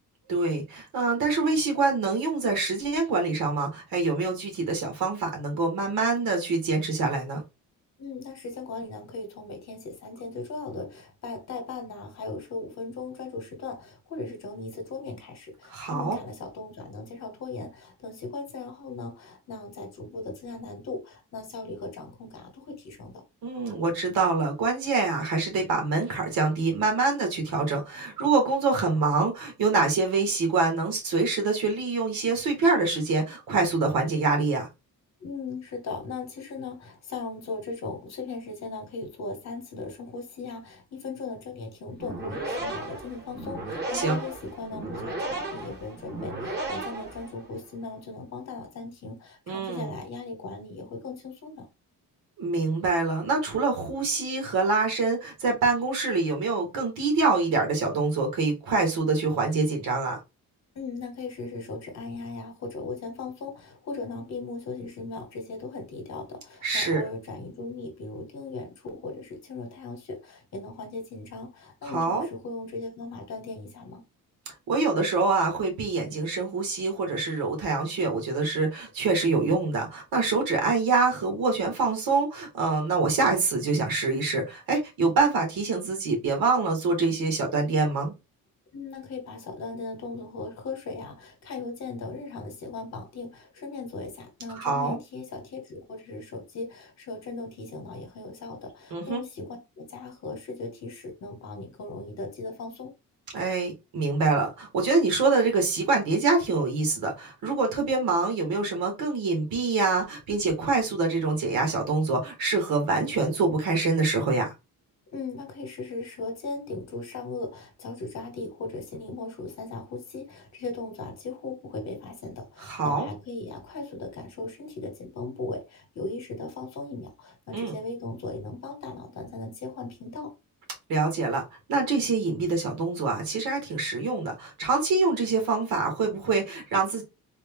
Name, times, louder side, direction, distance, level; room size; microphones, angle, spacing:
voice 1, 0.3-7.4 15.7-16.2 23.4-34.7 43.9-44.2 49.5-49.9 52.4-60.2 66.6-67.0 71.8-72.3 74.7-88.1 94.6-95.0 98.9-99.2 103.3-114.5 122.6-123.1 127.5-127.8 130.9-131.4 131.7-137.0, right 3 dB, 85° right, 1.6 m, -25 dB
voice 2, 8.0-23.1 35.2-51.7 60.7-74.0 88.7-102.9 115.1-130.3, left 3 dB, 50° left, 1.2 m, -38 dB
sound 1, 41.9-47.6, right 2 dB, 30° right, 1.2 m, -35 dB
4.1 x 2.3 x 3.5 m
cardioid pair, 160°, 34 cm